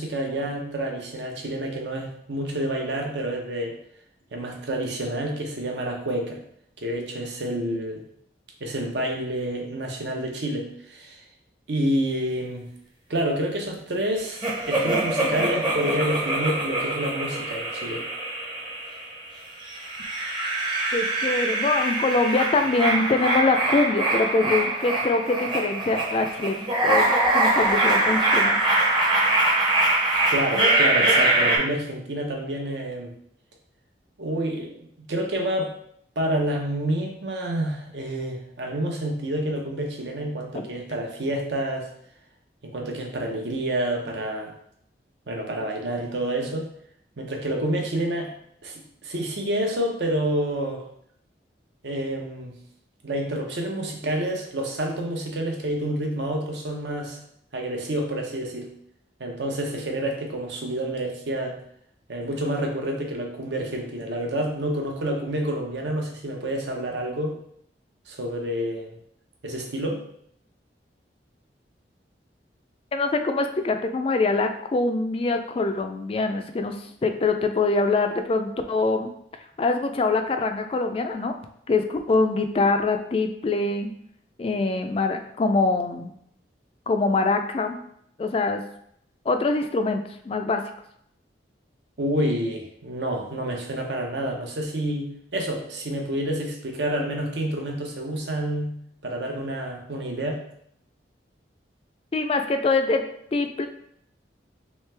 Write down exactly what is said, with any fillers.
música ya tradicional chilena que no es mucho de bailar, pero es, de, es más tradicional, que se llama la cueca, que de hecho es el, es el baile nacional de Chile. Y claro, creo que esos tres estilos musicales podrían definir lo que es la música en Chile. No, en Colombia también tenemos la cumbia, pero pues que creo que es diferente a la chilena. Claro, claro, exacto. La cumbia argentina también, eh, uy, creo que va para la misma, eh, al mismo sentido que la cumbia chilena, en cuanto a que es para fiestas, en cuanto a que es para alegría, para, bueno, para bailar y todo eso, mientras que la cumbia chilena sí sigue eso, pero eh, las interrupciones musicales, los saltos musicales que hay de un ritmo a otro son más agresivos, por así decir. Entonces se genera este como subidón de energía eh, mucho más recurrente que la cumbia argentina. La verdad no conozco la cumbia colombiana, no sé si me puedes hablar algo sobre ese estilo. No sé cómo explicarte cómo sería la cumbia colombiana, es que no sé, pero te podría hablar de pronto. ¿Has escuchado la carranga colombiana, no? Que es con guitarra, tiple, eh, mara- como, como maraca, o sea, es- otros instrumentos más básicos. Uy, no, no me suena para nada. No sé si eso, si me pudieras explicar al menos qué instrumentos se usan para darme una, una idea. Sí, más que todo es de tiple,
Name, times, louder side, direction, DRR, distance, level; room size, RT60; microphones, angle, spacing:
voice 1, 0.0-3.8 4.3-6.4 6.8-8.0 8.6-11.2 11.7-12.7 13.1-18.0 30.3-33.1 34.2-35.7 36.2-41.9 42.6-44.5 45.3-46.7 47.2-48.3 48.6-50.8 51.8-52.5 53.0-57.2 57.5-58.7 59.2-61.6 62.1-67.4 68.1-69.0 69.4-70.0 92.0-98.7 99.0-100.4, right 1 dB, 75° right, 1 dB, 0.8 m, -28 dB
sound 1, 14.4-19.1 19.7-31.6, right 2 dB, 25° right, 0.7 m, -23 dB
voice 2, 20.9-28.6 72.9-79.1 79.6-81.3 81.7-83.9 84.4-86.1 86.9-87.8 88.2-88.6 89.3-90.6 102.1-103.0 103.3-103.7, left 3 dB, 30° left, 6 dB, 0.3 m, -24 dB
3.2 x 3.1 x 3.3 m, 0.70 s
head